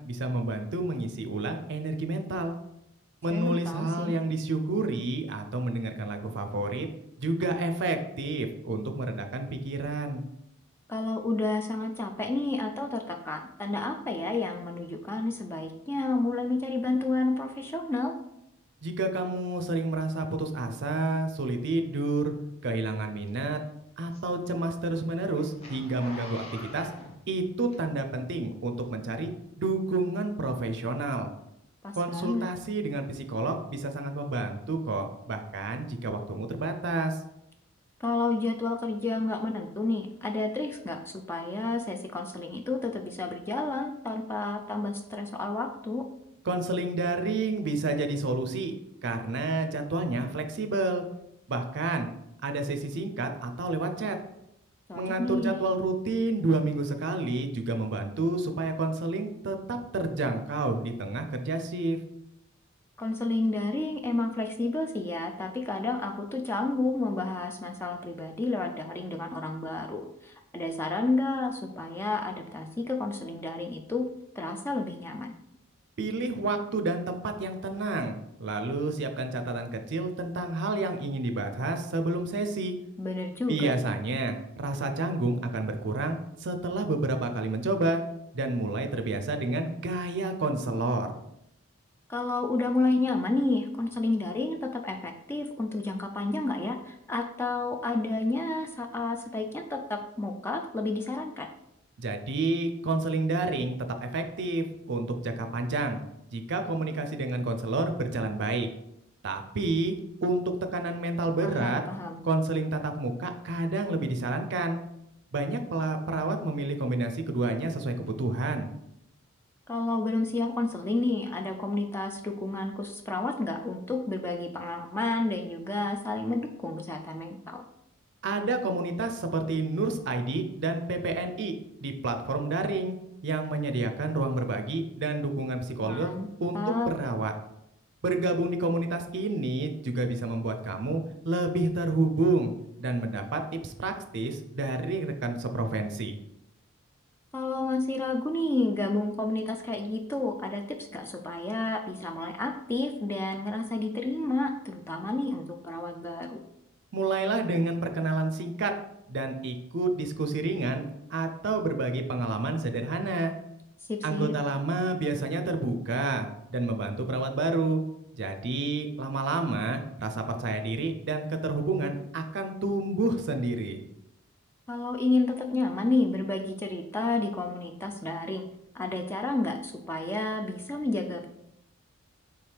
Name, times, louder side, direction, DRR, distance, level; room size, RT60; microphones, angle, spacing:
voice 1, 0.0-2.5 3.2-6.9 7.2-10.3 18.8-22.3 22.6-23.6 24.0-26.4 26.7-26.9 27.3-29.3 29.6-31.3 32.0-37.2 46.5-48.8 49.0-51.0 51.5-52.1 52.4-54.2 55.0-62.0 76.0-82.7 83.5-88.0 88.3-91.2 102.0-106.0 106.3-108.7 109.2-109.9 110.2-110.4 110.7-111.8 112.2-114.8 115.3-118.7 128.2-131.5 131.8-133.0 133.2-136.1 136.4-136.6 136.9-137.3 138.0-142.5 142.8-146.2 156.9-158.7 159.1-160.8 161.1-163.3 164.0-167.8 168.1-173.8, right 2 dB, 55° right, 7 dB, 0.5 m, -29 dB
voice 2, 3.3-4.1 10.9-18.1 31.8-32.5 38.0-46.0 54.9-55.6 63.0-74.1 74.4-75.3 83.0-83.7 92.1-101.5 111.4-112.2 119.7-127.6 135.8-136.3 136.5-136.9 147.3-156.4 163.9-164.3 174.7-178.4 178.7-181.3, left 2 dB, 10° left, 3 dB, 0.3 m, -30 dB
Zipper (clothing), 23.3-28.2 28.8-28.9, left 1 dB, 30° left, 0.7 m, -45 dB
4.5 x 3.4 x 3.4 m, 0.80 s
head